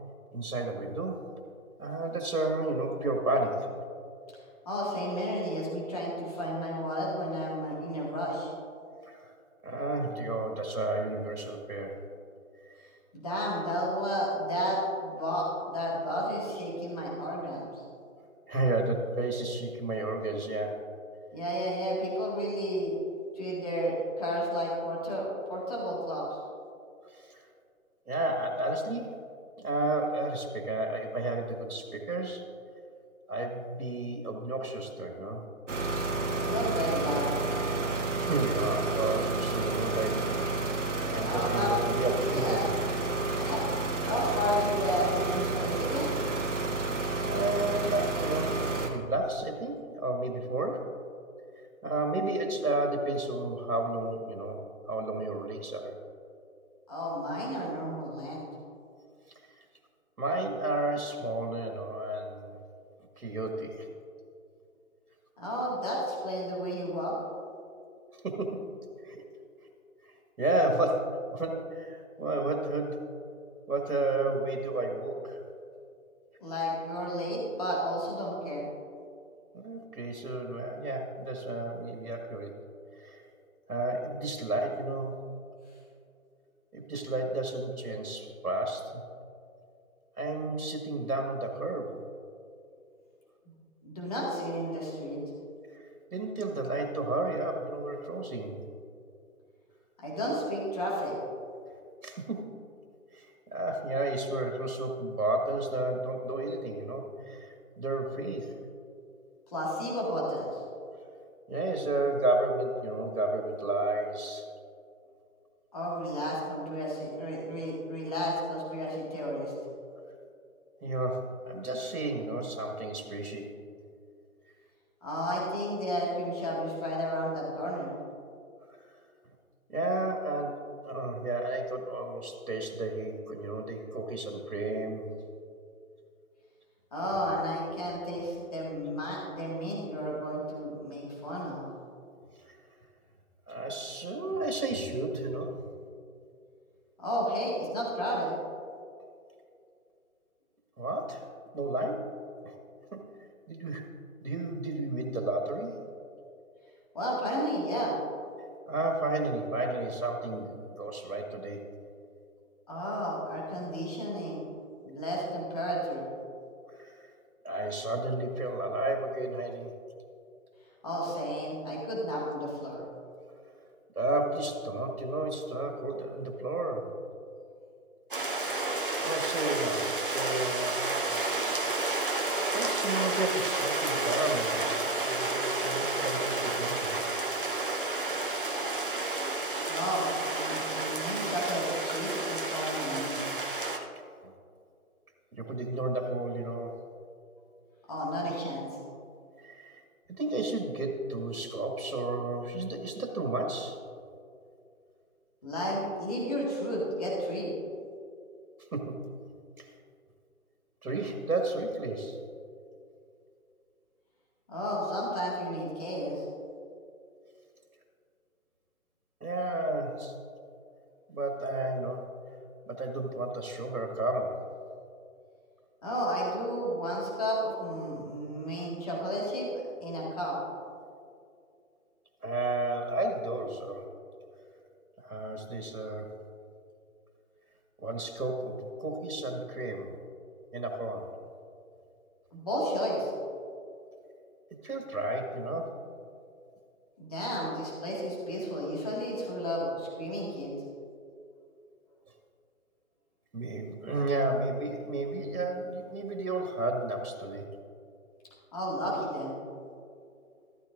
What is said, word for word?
inside the window. Uh, that's a you know pure panic. Oh, same energy as me trying to find my wallet when I'm uh, in a rush. Uh, Theo, that's a universal pair. Damn, that wa- that bo- that boss is shaking my organs. Yeah, that face is shaking my organs. Yeah. Yeah, yeah, yeah. People really treat their cars like porta- portable clubs. Yeah, honestly, uh, I respect. Uh, if I had the good speakers, I'd be obnoxious there, no? Not like that. Yeah, of course, so, like, How, how, entertainment, yeah, yeah. How, how far is that from again? Uh, around three blocks, I think, or maybe four. Uh, maybe it's uh, depends on how long, you know, how long your legs are. Oh, mine are normal length. Mine are small, you know, and chaotic. Oh, that explains the way you walk. Yeah, but what, what, what, what, what uh, way do I walk? Like you're late, but also don't care. Okay, so uh, yeah, that's uh, maybe accurate. Uh, if this light, you know, if this light doesn't change fast, I'm sitting down on the curb. Do not sit in the street. Then tell the light to hurry up, you know, we're crossing. I don't speak traffic. Ah, yeah, I swear, those of buttons that don't do anything, you know, they're fake. Placebo buttons. Yes, uh, government, you know, government lies. Or relaxed conspiracy, re, re, relaxed conspiracy theorist. You know, I'm just saying, you know, something's fishy. Oh, I think the ice cream shop is right around that corner. Yeah, and uh, yeah, I could almost taste the, you know, the cookies and cream. Oh, and I can taste the, ma- the meat you're going to make fun of. As soon as I should, you know. Oh, hey, it's not crowded. What? No line? Did you, did you, did you win the lottery? Well, apparently, yeah. Ah, finally, finally, something goes right today. Oh, air conditioning, less temperature. I suddenly feel alive again, Heidi. Oh, same. I could nap on the floor. Ah, please don't, you know, it's uh, cold on the floor. Let's see, so, let's you know, get this fucking car, man. So, can we keep moving? Oh, and the next couple of trees is falling. You could ignore the whole, you know. Oh, not a chance. I think I should get two scopes, or is that, is that too much? Like, live your truth, get three. Three? That's reckless. Oh, sometimes you need chaos. Yeah, but I you know, but I don't want a sugar come. Oh, I do one scoop of mm, mint chocolate chip in a cup. And I do also. Has this uh, one scoop of cookies and cream in a cone. Both choice. It felt right, you know. Damn, this place is peaceful. Usually it's full of screaming kids. Maybe, yeah, maybe, maybe, yeah, maybe they all had naps today. Oh, lucky them.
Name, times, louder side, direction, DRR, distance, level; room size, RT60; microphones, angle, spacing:
voice 1, 0.3-1.2 1.8-3.7 9.0-9.3 9.6-12.0 12.7-12.8 18.5-20.8 27.1-27.4 28.1-29.2 29.6-32.5 33.3-35.4 38.2-40.8 41.1-42.7 47.2-50.9 51.8-54.6 54.9-56.0 60.2-62.5 63.2-63.9 68.2-68.7 69.0-69.2 70.4-73.1 73.7-75.4 79.5-82.6 83.0-83.2 83.7-85.2 86.7-89.0 90.2-92.0 95.7-98.6 102.0-102.5 103.1-108.5 111.5-114.5 120.8-123.5 128.8-129.0 129.7-135.1 142.4-142.6 143.5-145.6 150.8-151.2 151.5-152.1 152.4-152.5 152.9-153.0 153.5-153.9 154.2-155.8 158.7-161.7 166.7-167.1 167.4-169.7 173.9-176.9 179.0-180.9 181.4-181.5 182.5-187.0 193.9-194.3 195.3-196.8 199.4-199.8 200.2-203.8 208.7-209.0 209.6-209.7 210.8-212.2 219.2-220.2 221.1-222.1 222.7-224.4 232.2-233.8 235.0-236.1 237.8-240.0 240.5-241.1 244.6-245.8 253.3-257.4, right 2 dB, 90° right, 2 dB, 1.9 m, -32 dB
voice 2, 4.7-8.5 13.1-17.7 21.3-22.9 23.3-26.3 36.5-37.3 41.2-41.7 42.3-42.6 43.4-46.1 56.9-58.5 65.4-67.2 76.4-78.7 93.8-95.2 100.0-101.2 109.5-110.6 115.7-119.5 125.0-127.9 136.9-141.6 147.0-148.3 156.9-158.0 162.7-164.4 164.8-166.1 170.8-172.8 189.7-193.2 197.9-198.7 205.4-207.5 214.5-216.2 225.8-229.5 229.8-230.4 242.3-243.1 247.0-250.5 258.5-259.4, equal, 25° left, -4 dB, 1.9 m, -32 dB
sound 1, 35.7-48.9, right 3 dB, 60° right, 1.5 m, -30 dB
sound 2, 178.1-193.8, right 2 dB, 40° right, 0.8 m, -31 dB
13.5 x 13.0 x 2.6 m, 2.4 s
figure-of-eight pair, 170°, 43 cm